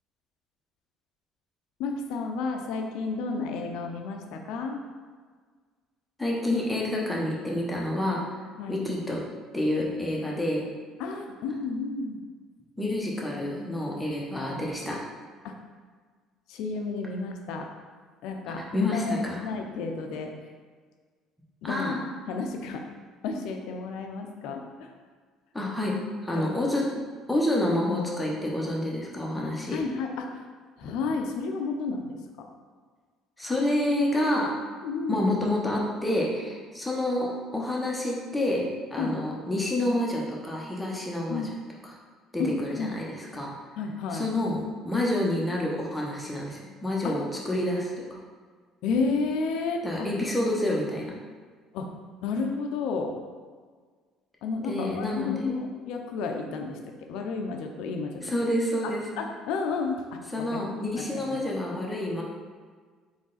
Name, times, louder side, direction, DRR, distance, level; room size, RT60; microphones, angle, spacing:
voice 1, 1.8-4.8 8.6-8.8 11.0-12.2 14.4-14.6 15.4-15.5 16.5-17.7 18.2-20.3 21.6-21.9 22.3-22.8 23.2-24.9 26.3-26.5 29.4-30.4 30.8-32.5 34.8-35.2 39.0-39.2 41.3-41.5 42.4-42.9 43.8-44.3 47.0-47.2 48.8-50.1 51.7-51.9 52.2-53.2 54.4-58.2 58.8-60.0 60.4-60.6 61.0-61.4, left 4 dB, 75° left, 3 dB, 0.5 m, -32 dB
voice 2, 6.2-8.2 8.7-9.2 9.5-10.6 12.8-15.0 18.5-19.4 21.6-22.0 25.5-26.0 26.2-26.8 27.3-29.8 33.4-34.5 35.1-41.5 42.3-43.5 44.1-48.2 49.8-51.1 54.6-55.6 58.2-59.0 60.3-62.2, left 1 dB, 10° left, -3 dB, 1.1 m, -28 dB
3.6 x 3.3 x 4.0 m, 1.5 s
supercardioid pair, 80°, 0 cm